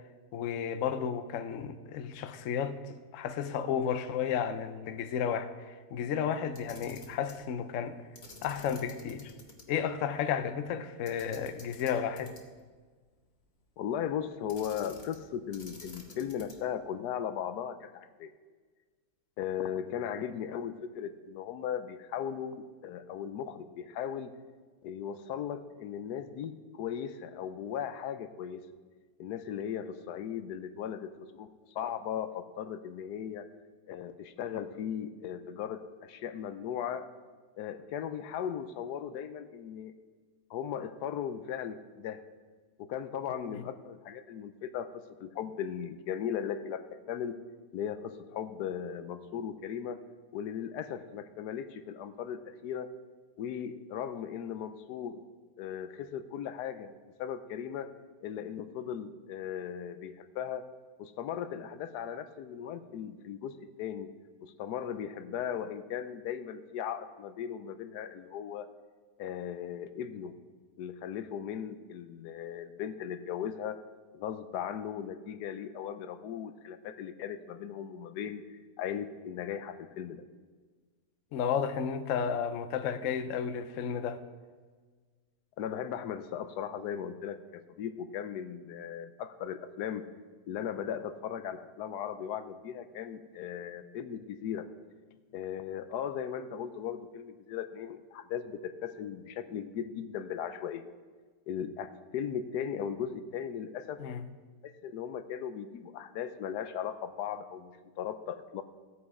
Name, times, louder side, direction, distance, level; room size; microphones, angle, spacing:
voice 1, 0.3-8.0 8.4-9.3 9.7-12.3 43.4-43.6 81.3-84.2 104.0-104.3, left 7 dB, 60° left, 0.9 m, -33 dB
Camera, 6.5-7.4 8.2-9.6 10.0-10.1 11.1-12.7 14.5-15.3 15.5-16.7, left 3 dB, 40° left, 1.5 m, -50 dB
voice 2, 13.8-18.3 19.4-24.3 24.8-28.6 29.2-31.5 31.7-33.5 33.9-37.1 37.6-39.9 40.5-42.2 42.8-47.4 47.7-50.0 50.3-52.9 53.4-55.2 55.6-56.9 57.2-57.9 58.2-60.7 61.0-64.1 64.4-68.7 69.2-70.3 70.8-73.8 74.1-78.4 78.8-80.2 85.6-90.1 90.5-94.7 95.3-100.9 101.5-104.0 104.6-107.7 108.0-108.6, left 8 dB, 90° left, 1.2 m, -37 dB
14.5 x 8.3 x 4.8 m
omnidirectional pair, 1.7 m